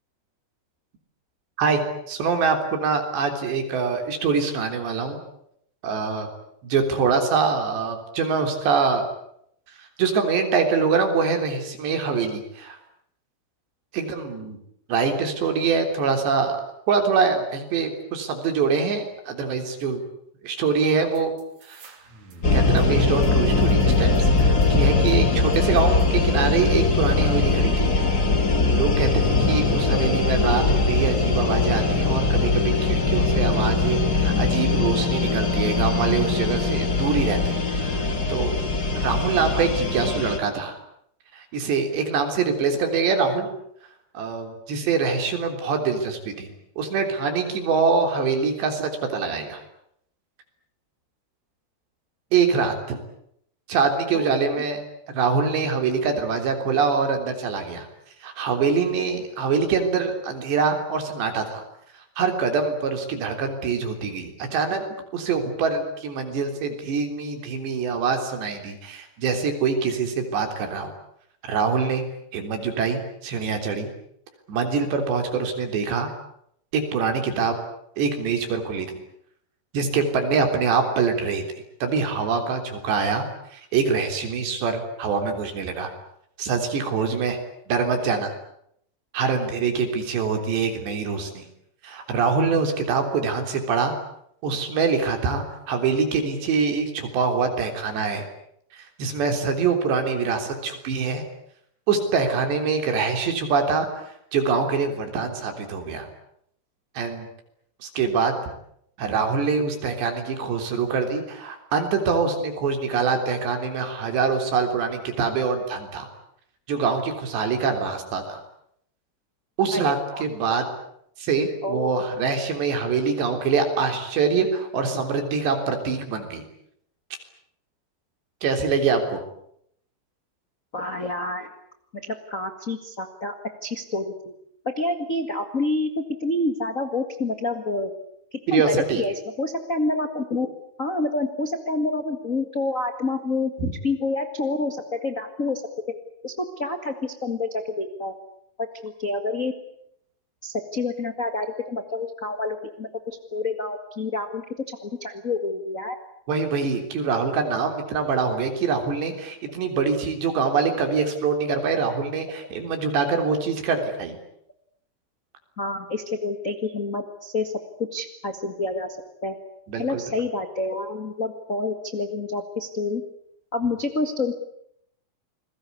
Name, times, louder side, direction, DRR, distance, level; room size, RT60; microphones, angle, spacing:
voice 1, 2.1-5.2 5.8-6.3 6.6-9.0 9.8-12.8 13.9-14.6 14.9-16.6 16.9-20.0 20.4-21.3 21.7-21.9 22.5-28.2 28.6-38.6 38.9-40.8 41.3-43.5 44.1-49.6 52.3-53.0 53.7-54.8 55.1-57.9 58.2-61.6 62.2-64.8 65.1-70.9 71.5-72.0 72.3-73.9 74.5-76.1 76.7-77.6 78.0-79.0 79.7-81.5 81.8-83.2 83.5-85.9 86.4-87.4 87.7-88.3 89.1-91.5 91.8-93.9 94.4-98.3 98.7-101.2 101.9-106.1 107.0-107.3 107.8-108.3 109.0-116.1 116.7-118.4 119.6-120.7 121.2-126.5 128.4-129.2 138.5-139.0 143.6-143.7 156.3-164.2 169.7-170.0, right 5 dB, 85° right, 5 dB, 5.7 m, -24 dB
sound 1, 21.2-26.1, equal, 45° right, 4.0 m, -35 dB
sound 2, 22.4-40.4, left 3 dB, 25° left, 2.6 m, -21 dB
voice 2, 119.7-120.6 121.6-121.9 130.7-131.5 131.9-133.3 133.6-134.3 134.8-137.9 138.3-140.5 140.8-143.5 143.8-145.6 146.2-148.1 148.8-149.5 150.4-154.4 154.8-156.0 165.6-167.5 167.9-169.0 169.2-169.3 169.8-173.0 173.5-174.3, left 2 dB, 75° left, 6 dB, 0.7 m, -28 dB
28.5 x 21.5 x 8.4 m, 0.73 s
omnidirectional pair, 4.8 m